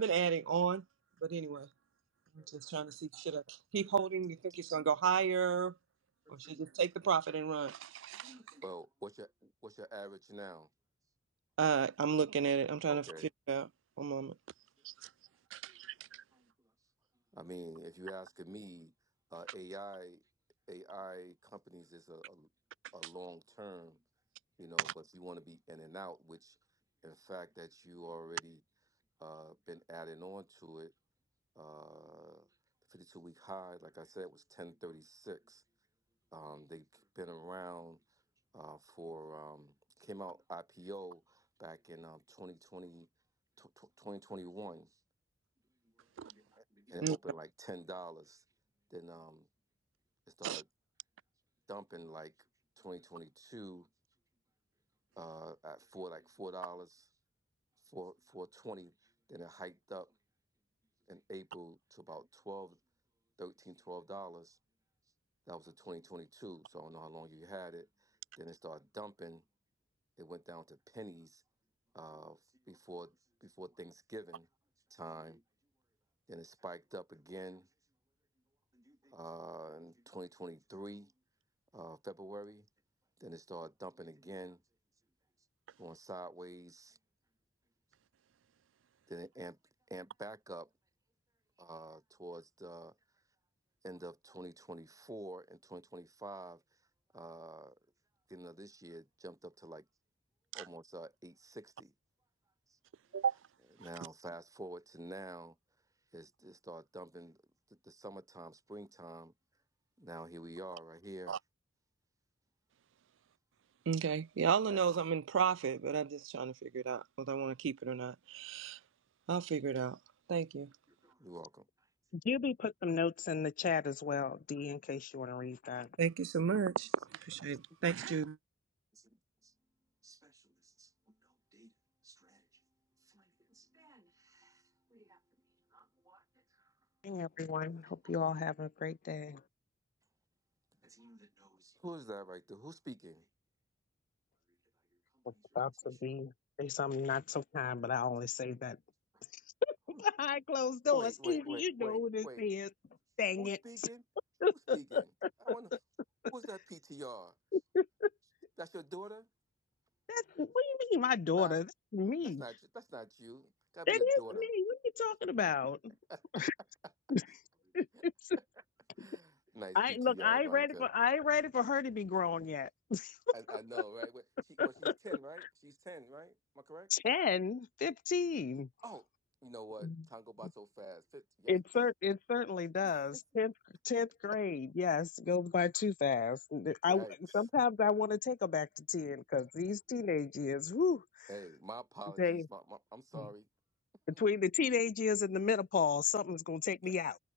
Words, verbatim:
been adding on, but anyway, I'm just trying to see, should I keep holding? You think it's gonna go higher, or should I just take the profit and run? Well, what's your what's your average now? Uh, I'm looking at it. I'm trying to Okay. figure it out. One moment. I mean, if you asking me, uh, A I A I companies is a a, a long term, you know, but you want to be in and out, which, in fact, that you already uh, been adding on to it. Uh, the fifty-two week high, like I said, was ten thirty-six. Um, they've been around uh, for um, came out I P O back in um, twenty twenty, twenty twenty-one, and it opened like ten dollars. Then um, it started dumping like twenty twenty-two uh, at four like four dollars, four four twenty. Then it hiked up in April to about twelve, thirteen, twelve dollars. That was in twenty twenty-two. So I don't know how long you had it. Then it started dumping. It went down to pennies uh, before before Thanksgiving time. Then it spiked up again uh, in twenty twenty-three, uh, February. Then it started dumping again, going sideways. Then it amped, amped back up uh, towards the end of twenty twenty-four and twenty twenty-five. Uh, beginning of this year, jumped up to like almost uh, eight sixty. Now, fast forward to now, it's, it started dumping the, the summertime, springtime. Now here we are, right here. Okay. Yeah, all I know is I'm in profit, but I'm just trying to figure it out whether I want to keep it or not. I'll figure it out. Thank you. You're welcome. Juby put some notes in the chat as well, D, in case you want to read that. Thank you so much. Appreciate it. Thanks, Jude. Hey, everyone. Hope you all have a great day. Who is that right there? Who's speaking? It's about to be say something not so kind, but I only say that behind closed doors. Wait, wait, Even wait, you know wait, who this wait. is. Dang Who's it. speaking? Who's speaking? I wonder, who's that P T R? That's your daughter? That's, what do you mean, my Nah, daughter? That's that's me. not that's not you. Gotta be That your is daughter. me. What are you talking about? Nice I look. I P T R, ain't ready for. Micah. I ain't ready for her to be grown yet. I, I know, right? But she, well, she's ten, right? She's ten, right? Am I correct? Ten, fifteen. Oh, you know what? Time go by so fast. It Yikes. cer- it certainly does. Tenth tenth grade, yes, goes by too fast. I Yikes. sometimes I want to take her back to ten because these teenage years, whoo, Hey, my they apologies. My, my, I'm sorry. between the teenage years and the menopause, something's gonna take me out.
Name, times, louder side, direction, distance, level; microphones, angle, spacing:
voice 1, 0.0-0.8 1.3-1.6 2.7-2.9 3.3-3.4 3.7-4.4 4.7-5.7 6.5-8.3 11.6-13.1 13.5-13.7 14.0-14.3 14.8-14.9 15.5-15.9 24.8-24.9 46.2-46.3 47.0-47.2 50.4-50.6 100.5-100.6 103.1-103.3 111.3-111.4 113.9-118.8 119.3-120.0 120.3-120.7 126.0-128.4, right 7 dB, 70° right, 0.4 m, -33 dB
voice 2, 8.1-10.7 12.9-13.3 15.7-15.8 16.3-16.4 17.3-18.9 19.3-20.2 20.7-22.5 22.9-24.0 24.6-26.6 27.0-28.6 29.2-30.9 31.6-32.5 32.9-35.6 36.3-38.0 38.5-43.1 43.6-44.9 46.3-48.4 48.9-49.5 50.4-50.7 51.7-52.3 52.8-53.9 55.2-57.1 57.9-60.1 61.1-62.8 63.4-64.6 65.5-67.9 68.4-69.4 70.2-71.4 71.9-72.4 72.7-74.5 74.9-75.4 76.3-77.7 78.7-81.1 81.7-82.7 83.2-84.6 85.8-87.0 89.1-89.6 89.9-90.7 91.6-92.9 93.8-96.6 97.1-97.8 98.3-99.8 100.5-101.9 103.8-105.6 106.1-107.4 107.8-109.3 110.0-111.4 114.7-114.8 121.0-121.7 128.9-129.1 129.4-129.5 130.0-130.9 131.5-131.7 132.0-132.4 133.0-134.6 134.9-135.2 135.7-136.2 137.1-137.2 137.8-137.9 140.8-143.2 145.3-145.5 149.9-150.0 150.9-152.4 153.4-154.0 154.7-155.1 155.5-155.7 156.3-157.3 158.6-159.3 161.3-161.6 162.2-164.5 166.1-166.2 167.9-168.0 168.9-170.9 173.3-174.2 174.6-176.9 178.8-179.0 179.4-181.6 182.8-183.0 186.9-187.1 191.3-193.5 196.8-196.9, right 1 dB, 20° right, 4.1 m, -49 dB
voice 3, 122.1-125.9 137.0-139.4 145.3-146.3 146.6-148.8 149.6-152.7 153.2-153.9 154.4-155.6 157.5-158.1 160.1-161.7 161.9-162.4 163.9-165.9 166.3-166.5 167.1-167.2 167.7-168.4 169.0-169.1 169.7-173.2 173.5-173.8 174.6-174.9 176.9-178.7 179.8-180.0 181.5-183.5 183.8-187.1 187.3-191.3 192.2-192.5 193.1-193.3 194.1-197.2, left 6 dB, 45° left, 0.4 m, -33 dB
head